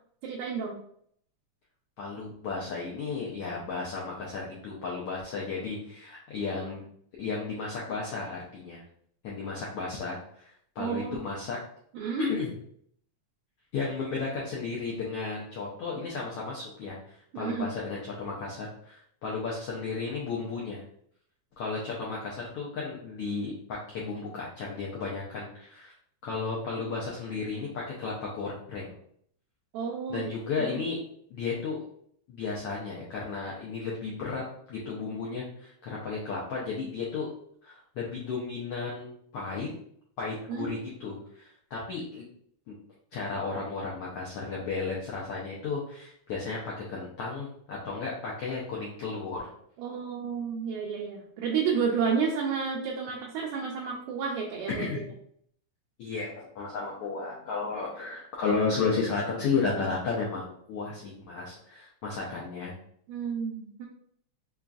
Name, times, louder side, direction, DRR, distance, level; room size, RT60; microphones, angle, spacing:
voice 1, 0.2-0.8 10.8-11.2 11.9-12.3 17.3-17.7 29.7-30.2 30.6-30.7 40.5-40.7 49.8-55.1 63.1-63.9, right 6 dB, 80° right, -2 dB, 1.8 m, -31 dB
voice 2, 2.0-6.8 7.2-8.8 9.2-11.6 12.2-12.5 13.7-20.8 21.6-25.9 26.2-29.0 30.1-31.0 31.3-31.8 32.3-34.4 34.7-37.3 37.6-39.1 39.3-39.7 40.2-42.2 42.7-42.8 43.1-49.5 54.8-55.0 56.0-62.7, left 4 dB, 85° left, -4 dB, 1.3 m, -33 dB
5.4 x 2.3 x 2.4 m, 0.65 s
omnidirectional pair, 3.4 m